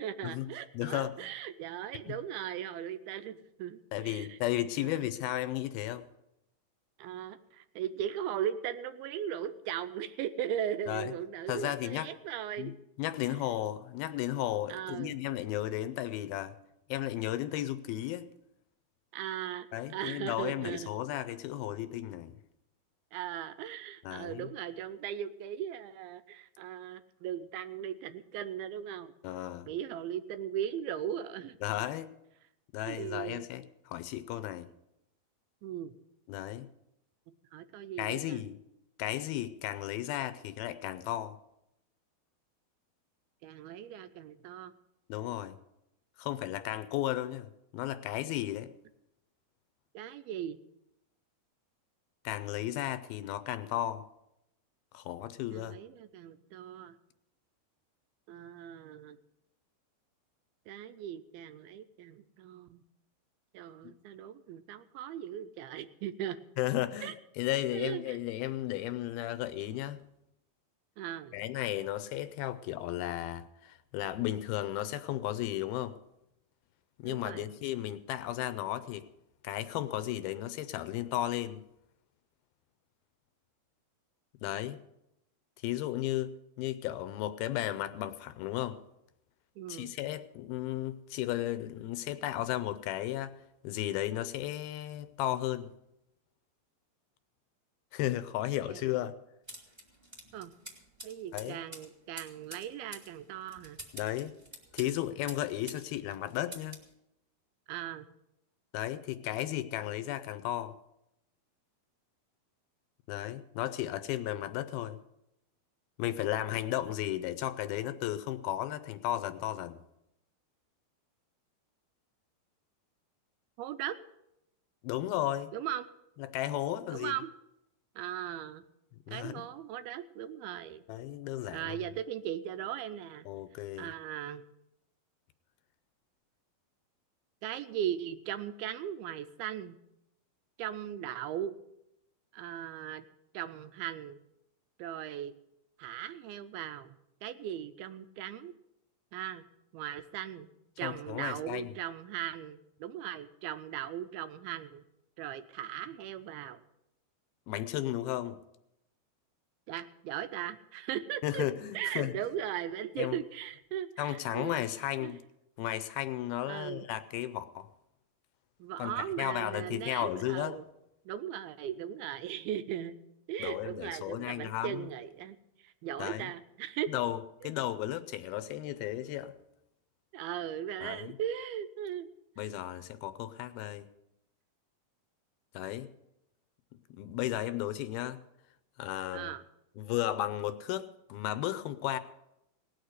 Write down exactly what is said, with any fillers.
Được không? Trời, đúng rồi, hồi luyện tinh. Tại vì tại vì chi biết vì sao em nghĩ thế không? À, thì chỉ có hồ ly tinh nó quyến rũ chồng Đấy, phụ thật nữ ra thì nhắc ép thôi. nhắc đến hồ nhắc đến hồ ấy, tự Ờ, nhiên em lại nhớ đến, tại vì là em lại nhớ đến Tây Du Ký ấy. à, Đấy, tự nhiên đầu em nảy số ra cái chữ hồ ly tinh này. à, ờ, Đấy. đúng rồi, trong Tây Du Ký à, à, Đường Tăng đi thỉnh kinh đó đúng không? Ờ, Bị hồ ly tinh quyến rũ. đấy. Đây giờ em sẽ hỏi chị câu này. Ừ. Đấy, Hỏi câu gì cái nữa? gì cái gì càng lấy ra thì nó lại càng to? Càng lấy ra càng to. Đúng rồi, không phải là càng cua đâu nhá, nó là cái gì đấy. Cái gì Càng lấy ra thì nó càng to. Khó càng chưa? lấy ra càng to? À, cái gì càng lấy càng to? Trời ơi, sao đố mình táo khó dữ vậy trời. Thì đây để em để em để em à, gợi ý nhá. À, Cái này nó sẽ theo kiểu là là bình thường nó sẽ không có gì đúng không? Nhưng đúng mà rồi. đến khi mình tạo ra nó thì cái không có gì đấy nó sẽ trở nên to lên. Đấy, thí dụ như như kiểu một cái bề mặt bằng phẳng đúng không? Chị Ừ. sẽ ừm, chị có- sẽ tạo ra một cái à, gì đấy nó sẽ to hơn. Khó hiểu chưa? Càng không, cái gì Đấy. càng càng lấy ra càng to hả? Đấy, thí dụ em gợi ý cho chị là mặt đất nhá. À, Đấy, thì cái gì càng lấy ra càng to. Đấy, nó chỉ ở trên bề mặt đất thôi. Mình phải làm hành động gì để cho cái đấy nó từ không có nó thành to dần to dần. hố đất Đúng rồi, đúng không? là cái hố còn Đúng gì. không? À, cái Đấy, hố hố đất đúng rồi. đấy đơn giản Rồi thôi. giờ tới phiên chị cho đố em nè. Ok. À, cái gì trong trắng ngoài xanh, trong đậu à, trồng hành, rồi thả heo vào? Cái gì trong trắng à, ngoài xanh, Trong trồng trắng ngoài đậu xanh. trồng hành, đúng rồi, trồng đậu trồng hành rồi thả heo vào? Bánh chưng đúng không? Dạ, giỏi ta. Đúng rồi, bánh Em chưng. trong trắng ngoài xanh. Ngoài xanh nó là, Ừ, là cái vỏ. Còn thả vỏ heo mà vào là thịt heo ở nếp, giữa. ừ, đúng rồi, đúng rồi. Đầu em Đúng nhảy rồi, số đúng là nhanh bánh chưng lắm. rồi. Giỏi Đấy, ta. đầu cái đầu của lớp trẻ nó sẽ như thế chị ạ. Ừ đó. Đấy, bây giờ sẽ có câu khác đây. Đấy, bây giờ em đố chị nhá. À, À, vừa bằng một thước mà bước không qua.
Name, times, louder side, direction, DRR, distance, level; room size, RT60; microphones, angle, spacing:
voice 1, 0.0-4.4 4.7-5.1 7.0-12.7 13.3-13.4 14.7-15.2 19.1-19.7 19.9-20.9 23.1-29.1 29.7-31.6 32.9-33.4 35.6-35.9 37.5-38.4 43.4-44.7 49.9-50.6 55.5-57.0 58.3-59.2 60.7-62.8 63.5-66.4 67.0-67.1 67.7-68.2 71.0-71.3 77.0-77.5 89.6-89.9 98.7-99.0 100.3-100.5 101.0-103.8 107.7-108.1 123.6-124.0 125.5-125.8 126.9-127.3 128.0-128.6 129.1-130.8 131.5-133.3 133.8-134.4 137.4-139.8 140.6-141.5 142.3-143.1 143.3-144.2 144.8-145.3 145.8-147.0 147.2-148.5 149.1-149.5 149.7-150.5 150.8-154.8 155.2-156.6 159.7-161.5 161.7-164.6 165.0-165.2 166.5-166.9 168.6-170.7 171.1-173.0 173.3-175.4 175.6-177.0 177.4-177.5 180.1-182.1 182.4-182.5 189.1-189.4, right 10 dB, 80° right, 10 dB, 2.5 m, -38 dB
voice 2, 0.7-1.1 2.1-2.2 3.9-6.1 10.9-11.1 11.5-12.1 12.6-12.7 13.0-16.5 16.9-18.3 19.7-22.3 24.0-24.5 29.2-29.7 31.6-32.1 32.7-34.7 36.3-36.7 38.0-38.6 39.0-41.4 45.1-45.6 46.2-47.5 47.7-48.7 52.3-54.0 54.9-55.8 66.6-70.0 71.3-76.0 77.0-79.1 79.4-81.6 84.4-84.8 85.6-88.8 89.7-93.4 93.6-95.7 97.9-99.1 101.3-101.6 103.9-104.3 104.7-106.8 108.7-110.7 113.1-115.0 116.0-119.8 124.8-125.5 126.2-127.1 129.1-129.4 130.9-131.8 133.3-133.9 150.8-151.7 157.5-158.4 161.2-162.1 163.0-163.2 164.0-165.2 165.6-167.7 168.8-168.9 169.2-170.6 173.4-174.9 176.0-176.3 176.9-177.2 177.4-179.3 180.8-181.2 182.4-183.9 185.5-185.9 187.0-188.2 188.8-189.3 189.8-192.0, left 13 dB, 80° left, 12 dB, 2.4 m, -34 dB
sound 1, 99.5-105.9 106.1-106.9, right 1 dB, 10° right, 1.5 m, -48 dB
18.5 x 6.5 x 7.9 m, 0.84 s
omnidirectional pair, 4.5 m